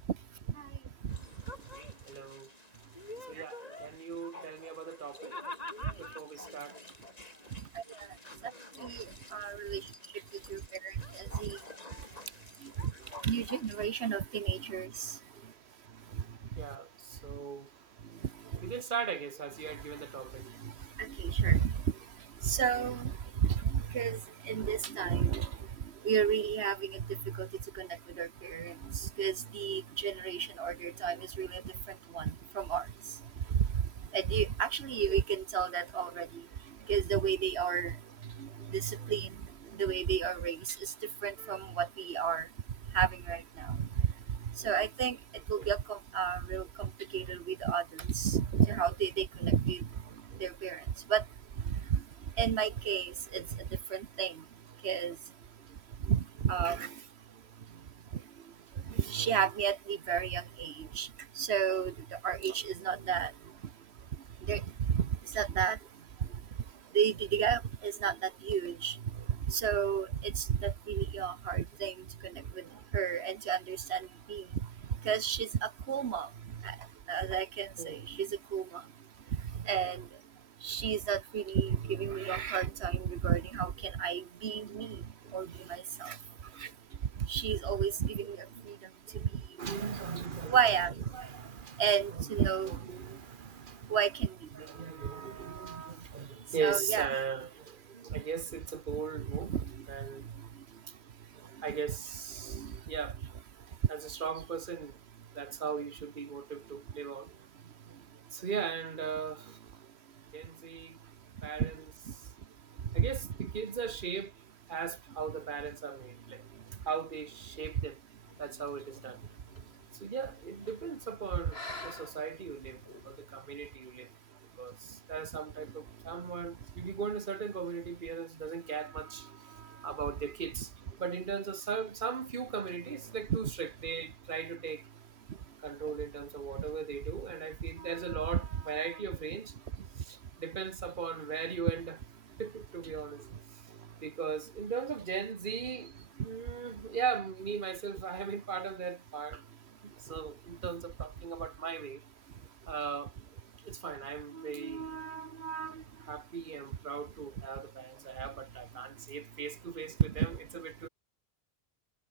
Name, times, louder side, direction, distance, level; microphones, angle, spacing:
sound 1, 1.1-13.9, left 2 dB, 40° left, 3.7 m, -48 dB
voice 1, 2.1-2.5 3.3-5.6 6.0-6.8 15.4-15.5 16.6-17.7 18.6-20.4 35.1-35.2 38.6-38.7 41.4-41.6 45.6-45.7 55.7-55.8 57.4-57.5 58.7-58.8 62.3-62.4 66.2-66.3 72.3-72.9 77.8-78.0 85.2-85.4 88.2-90.7 91.1-93.9 94.5-99.5 99.9-100.2 100.9-101.0 101.6-103.2 103.9-105.0 105.3-107.4 108.3-109.6 110.3-111.0 111.4-111.8 112.1-112.3 112.8-114.3 114.7-116.4 116.8-118.0 118.4-119.3 119.9-124.1 124.6-130.7 131.0-134.9 135.6-139.5 140.0-142.0 142.4-143.2 143.5-143.6 144.0-145.9 146.2-149.4 149.8-152.0 152.7-153.1 153.6-160.9, right 6 dB, 55° right, 1.4 m, -38 dB
voice 2, 9.3-9.8 10.5-11.6 13.2-15.1 21.0-21.7 22.4-23.1 23.4-24.2 24.5-25.5 26.0-27.0 27.4-27.5 27.8-27.9 28.2-31.6 32.1-32.8 34.1-36.3 36.9-38.0 38.4-39.3 39.8-40.9 41.2-42.5 42.9-43.9 44.6-45.2 45.5-49.8 50.4-50.8 51.1-51.2 51.9-52.0 52.4-53.5 53.9-54.3 54.8-55.2 56.1-56.9 59.0-61.1 61.4-61.9 62.2-63.3 64.5-64.6 64.9-65.1 65.3-65.8 66.9-69.0 69.5-71.9 72.9-74.4 75.0-76.3 76.6-76.7 77.1-78.8 79.7-80.0 80.6-85.0 85.3-86.2 87.3-88.4 90.5-90.9 91.8-92.8 93.9-94.3 96.6-97.1 99.2-99.6 102.5-102.7 111.6-111.7 113.0-113.1 133.3-133.4, right 8 dB, 85° right, 1.2 m, -31 dB
sound 2, 118.3-123.3, left 2 dB, 75° left, 5.9 m, -49 dB
omnidirectional pair, 1.1 m